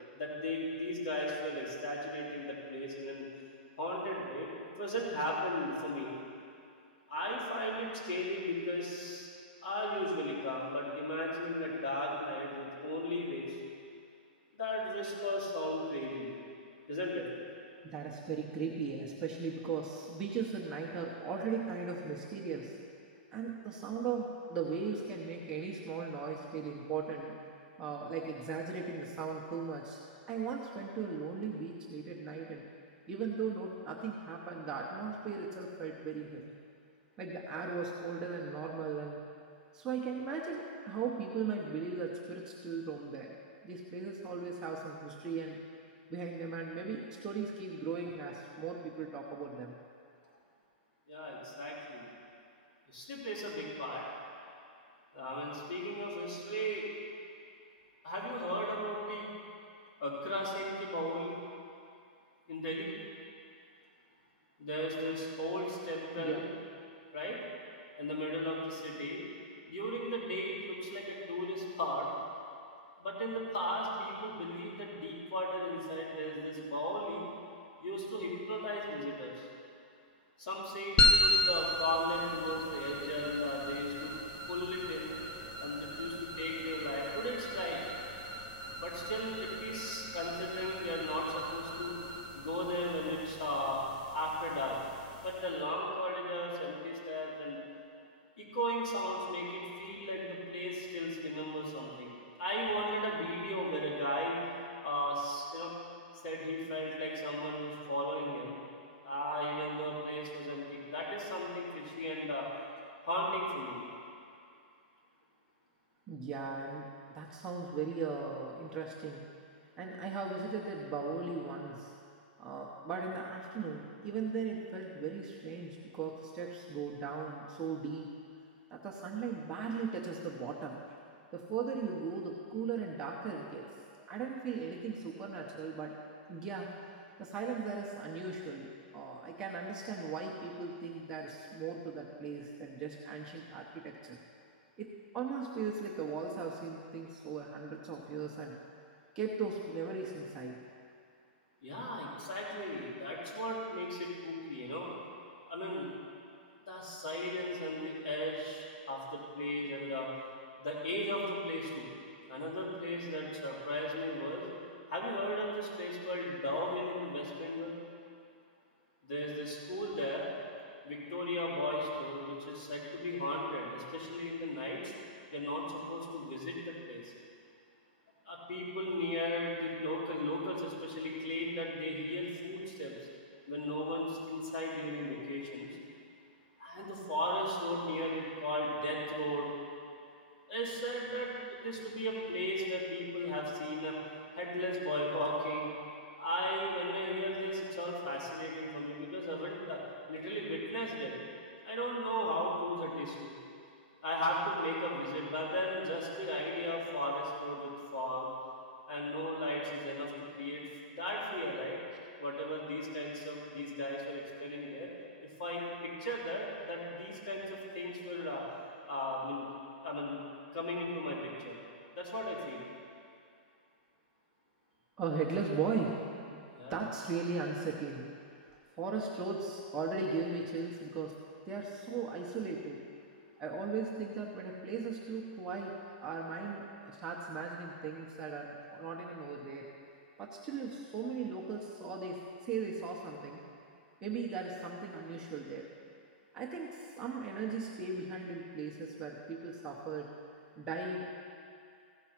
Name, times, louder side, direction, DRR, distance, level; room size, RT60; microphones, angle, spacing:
voice 1, 0.1-3.3 3.8-6.1 7.1-9.3 9.6-13.6 14.5-16.3 16.9-17.3 51.1-52.0 52.9-54.0 55.1-56.9 58.0-59.3 60.0-61.4 62.5-62.9 64.6-66.4 67.1-67.4 68.0-69.2 69.7-72.1 73.0-77.3 77.8-79.5 80.4-84.2 84.5-85.1 85.6-87.8 88.8-91.9 92.3-93.8 94.1-94.8 95.1-97.6 98.4-102.1 102.4-104.4 104.8-105.7 106.2-108.6 109.0-112.5 113.1-113.8 151.6-154.9 155.4-155.9 156.6-160.1 160.6-161.9 162.3-164.5 164.9-167.8 169.0-170.3 170.8-174.9 175.3-177.1 178.2-183.1 183.5-185.7 186.6-189.5 190.5-194.0 194.4-195.7 196.2-199.8 200.1-201.2 201.6-203.4 204.0-208.3 208.9-210.6 210.9-211.8 212.2-214.9 215.2-218.4 218.9-219.4 219.8-220.2 220.5-221.6 221.9-222.6 226.5-226.8, left 1 dB, 55° left, -4 dB, 3.0 m, -36 dB
voice 2, 17.8-22.8 23.3-27.3 27.8-30.0 30.3-32.7 33.1-36.5 37.2-39.2 39.7-43.3 43.6-45.6 46.1-49.7 66.2-66.4 116.1-119.2 119.8-121.9 122.4-128.1 128.7-130.8 131.3-136.7 137.2-138.7 138.9-144.2 144.8-144.9 145.1-148.6 149.2-150.6 172.4-172.5 225.0-226.0 226.3-226.4 226.7-228.1 228.8-231.1 231.5-232.8 233.4-235.8 236.0-239.7 240.2-243.4 244.0-245.7 246.3-250.1 250.6-251.0, right 5 dB, 15° right, -3 dB, 0.7 m, -38 dB
sound 1, 81.0-95.6, left 1 dB, 15° left, 0.8 m, -35 dB
15.0 x 5.3 x 5.8 m, 2.4 s
hypercardioid pair, 170°, 6 cm